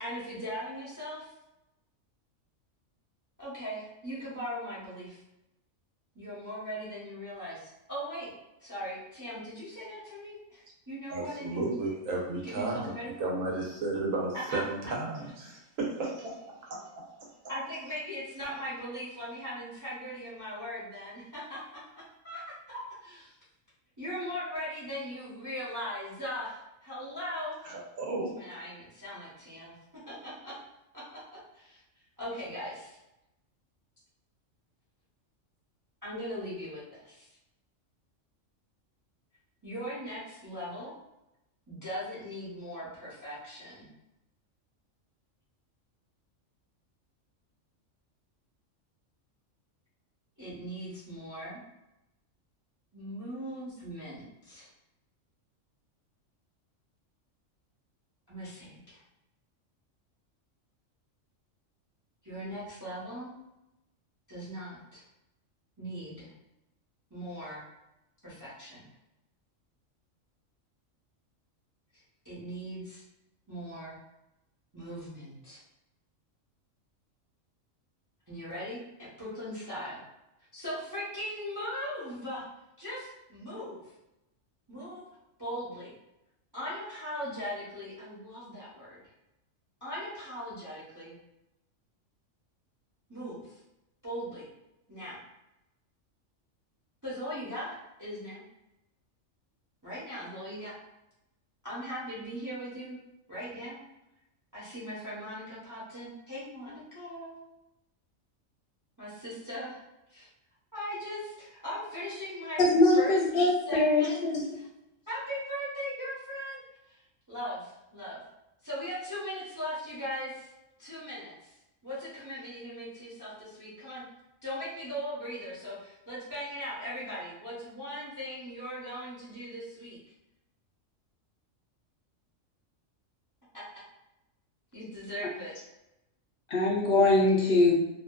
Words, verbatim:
And if you're doubting yourself, okay, you can borrow my belief. You're more ready than you realize. Oh wait, sorry, Tam, did you say that to me? You know what I mean? Absolutely, every Give yourself time. I credit. think I might have said it about seven times. I think maybe it's not my belief. Let me have integrity in my word then. You're more ready than you realize. Uh, hello? Oh, Man, I even sound like Tam. Okay, guys. I'm going to leave you with this. Your next level doesn't need more perfection. It needs more movement. I'm going to say it again. Your next level does not need more perfection. It needs more movement. And you ready? At Brooklyn style. So freaking move! Just move. Move boldly. Unapologetically, I love that word. Unapologetically, move boldly now. Because all you got is now. Right now is all you got. I'm happy to be here with you right now. I see my friend Monica popped in. Hey, Monica. My sister. I just, I'm finishing my It's Monica's first birthday. segment. Happy birthday, girlfriend. Love, love. So we have two minutes left, you guys. Two minutes. What's a commitment you can make to yourself this week? Come on. Don't make me go over either. So let's bang it out. Everybody, what's one thing you're going to do this week? You deserve it. I'm going to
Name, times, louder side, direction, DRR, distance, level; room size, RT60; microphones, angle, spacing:
voice 1, 0.0-1.3 3.4-5.2 6.1-8.3 8.6-11.7 12.4-13.3 14.3-14.6 17.5-23.3 24.0-27.7 28.3-30.6 30.9-31.8 32.2-33.0 36.0-37.3 39.6-40.9 41.7-43.9 50.4-51.6 52.9-54.7 58.3-59.0 62.2-63.4 64.3-65.0 65.8-66.3 67.1-67.7 68.2-68.8 72.2-73.0 73.5-74.0 74.7-75.6 78.3-80.0 80.5-82.4 82.8-83.8 84.7-85.0 85.4-85.9 86.5-89.0 89.8-91.1 93.1-93.5 94.0-94.5 94.9-95.2 97.0-98.4 99.8-100.8 101.6-103.0 103.3-103.8 104.5-107.4 109.0-109.7 110.1-110.3 110.7-112.6 112.9-113.2 113.6-114.7 115.1-117.0 117.3-118.2 118.6-120.5 120.8-121.6 121.8-124.0 124.4-130.0 133.5-133.8 134.7-135.6, equal, 20° right, -9 dB, 0.6 m, -39 dB
voice 2, 11.1-12.9 13.2-16.4 16.7-16.8 27.6-28.3, right 2 dB, 80° right, -2 dB, 1.1 m, -33 dB
voice 3, 112.6-114.4 136.5-137.8, left 2 dB, 60° left, -2 dB, 0.8 m, -23 dB
2.7 x 2.2 x 2.2 m, 0.91 s
omnidirectional pair, 1.4 m